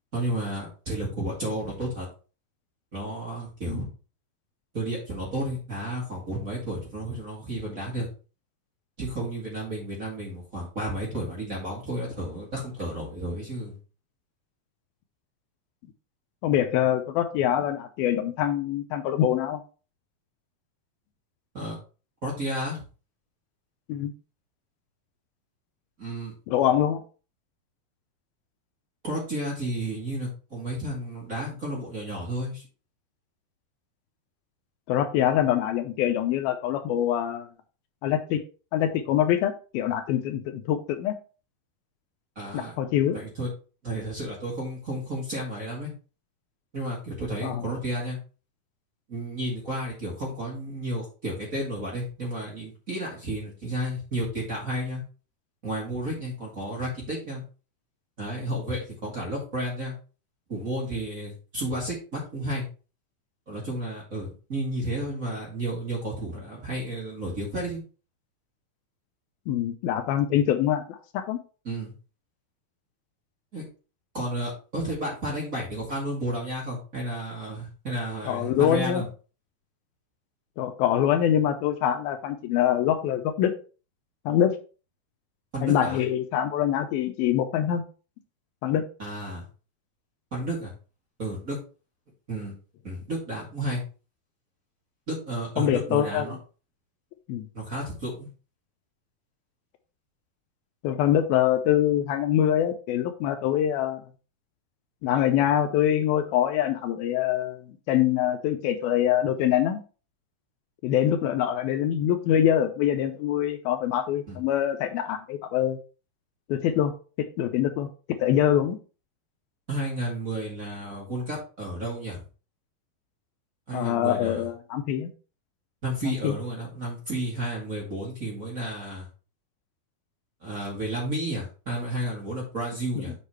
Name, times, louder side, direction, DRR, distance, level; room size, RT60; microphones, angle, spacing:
voice 1, 0.1-2.1 2.9-3.9 4.7-8.1 9.0-13.7 21.5-21.8 22.2-22.8 26.0-26.3 29.0-32.6 42.4-42.7 43.1-43.5 43.8-45.9 46.7-48.2 49.1-55.0 55.6-57.4 58.2-60.0 60.5-62.6 63.5-67.8 71.6-71.9 73.5-73.6 74.1-79.0 85.5-86.0 89.0-89.4 90.3-90.7 91.2-91.6 92.3-92.5 92.8-93.8 95.1-96.4 97.5-98.3 114.3-114.4 119.7-122.2 123.7-124.5 125.8-129.1 130.4-133.1, right 1 dB, 25° right, -3 dB, 2.4 m, -32 dB
voice 2, 16.4-19.6 23.9-24.1 26.5-27.0 34.9-37.5 38.0-38.4 38.7-41.2 42.5-43.2 47.4-47.6 69.5-71.4 78.3-79.0 80.6-83.5 84.3-84.6 85.6-87.8 88.6-88.8 95.6-96.4 97.3-97.5 100.8-104.0 105.0-109.8 110.8-115.8 116.5-116.9 117.4-117.9 118.2-118.8 123.7-125.1 126.0-126.4 133.0-133.1, left 10 dB, 80° left, 7 dB, 2.5 m, -24 dB
8.4 x 5.4 x 3.3 m, 0.35 s
omnidirectional pair, 4.4 m